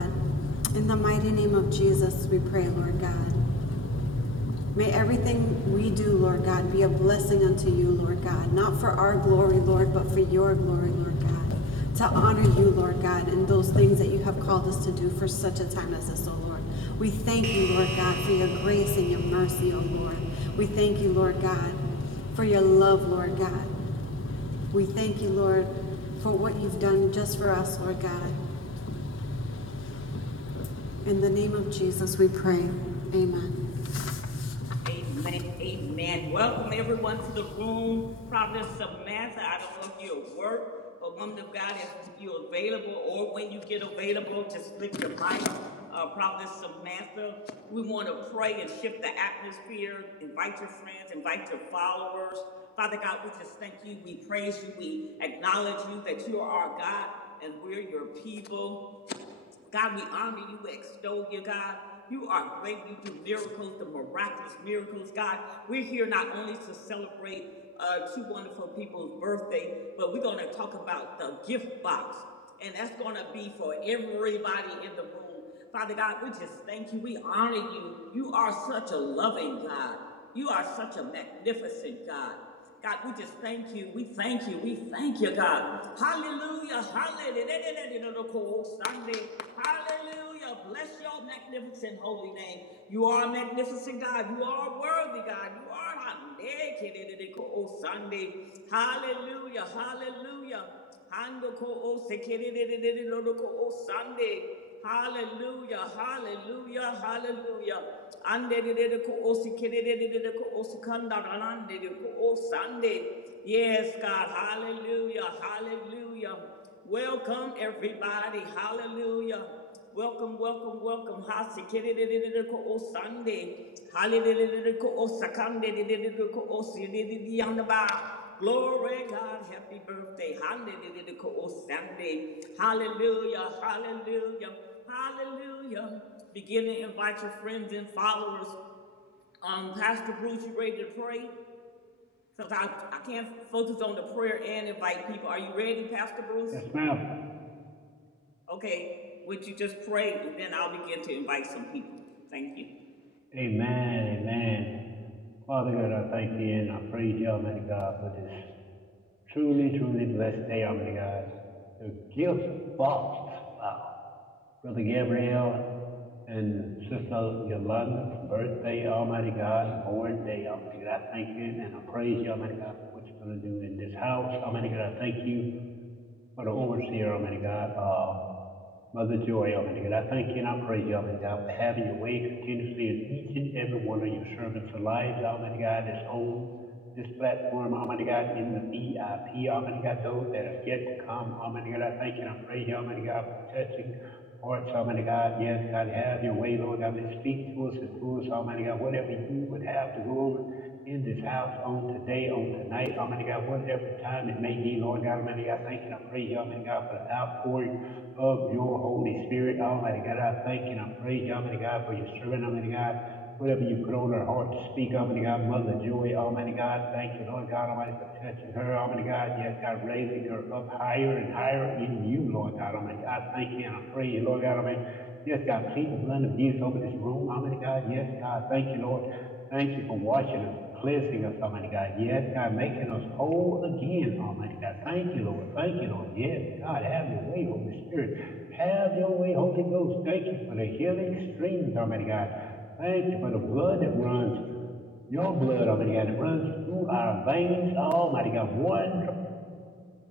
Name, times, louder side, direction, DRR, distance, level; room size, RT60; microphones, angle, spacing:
voice 1, 0.0-36.2 37.9-38.0, left 2 dB, 80° left, 5 dB, 1.5 m, -25 dB
sound 1, 17.4-22.1, right 3 dB, 55° right, 2.9 m, -39 dB
voice 2, 34.8-40.6 41.0-45.5 45.9-47.4 47.7-52.4 52.8-57.1 57.4-58.8 59.1-59.2 59.7-61.8 62.1-65.4 65.7-67.5 67.8-69.7 70.0-72.0 72.6-75.4 75.7-80.0 80.3-82.4 82.8-85.7 86.0-89.3 89.6-92.6 92.9-98.3 98.7-100.7 101.1-104.4 104.8-107.8 108.2-113.1 113.4-116.5 116.8-119.5 119.9-123.5 123.9-128.0 128.4-132.2 132.6-134.6 134.9-136.0 136.3-138.5 139.4-141.3 142.4-146.6 148.5-148.9 149.2-152.0 152.3-152.7, left 3 dB, 55° left, 5 dB, 2.0 m, -32 dB
voice 3, 146.5-147.0 153.3-154.7 155.5-158.4 159.3-161.3 161.8-162.5 162.8-163.9 164.6-165.6 166.3-175.4 176.4-178.2 178.9-186.5 186.9-193.2 193.5-200.4 200.9-217.9 218.2-244.4 245.1-249.1, equal, 10° right, 1 dB, 2.5 m, -30 dB
29.5 x 17.0 x 7.6 m, 2.2 s
head